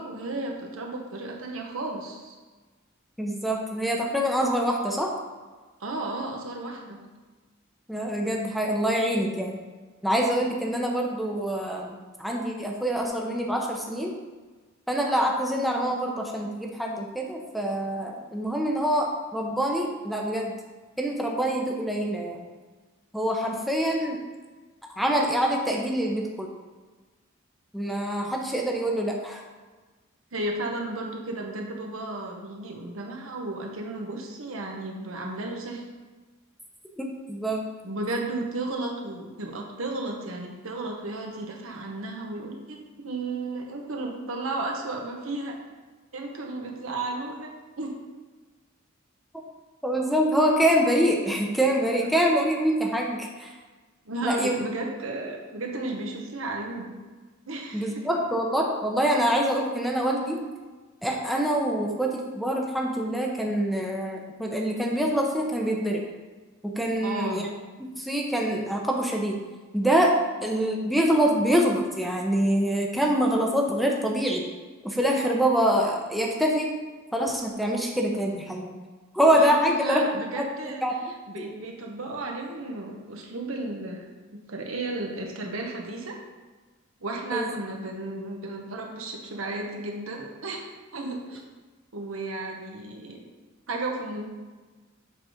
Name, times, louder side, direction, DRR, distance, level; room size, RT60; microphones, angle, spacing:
voice 1, 0.0-2.4 5.8-7.0 30.3-35.8 37.8-45.5 46.1-47.5 47.8-47.9 54.1-56.9 57.5-58.1 67.0-67.5 79.4-80.8 81.3-84.0 84.3-86.2 87.0-90.6 90.9-91.4 91.9-93.2 93.7-94.3, right 2 dB, 80° right, 1 dB, 1.2 m, -33 dB
voice 2, 3.2-5.1 7.9-9.6 10.0-14.1 14.9-20.5 21.0-22.4 23.1-24.2 25.0-26.5 27.7-29.4 37.0-37.6 49.8-53.5 54.2-54.5 57.7-60.4 61.0-66.0 66.6-67.5 68.0-69.4 69.7-70.2 70.4-74.4 74.8-76.7 77.1-78.7 79.1-80.1 80.4-81.0 87.3-87.5, equal, ahead, 0 dB, 0.7 m, -25 dB
7.3 x 4.0 x 5.0 m, 1.3 s
head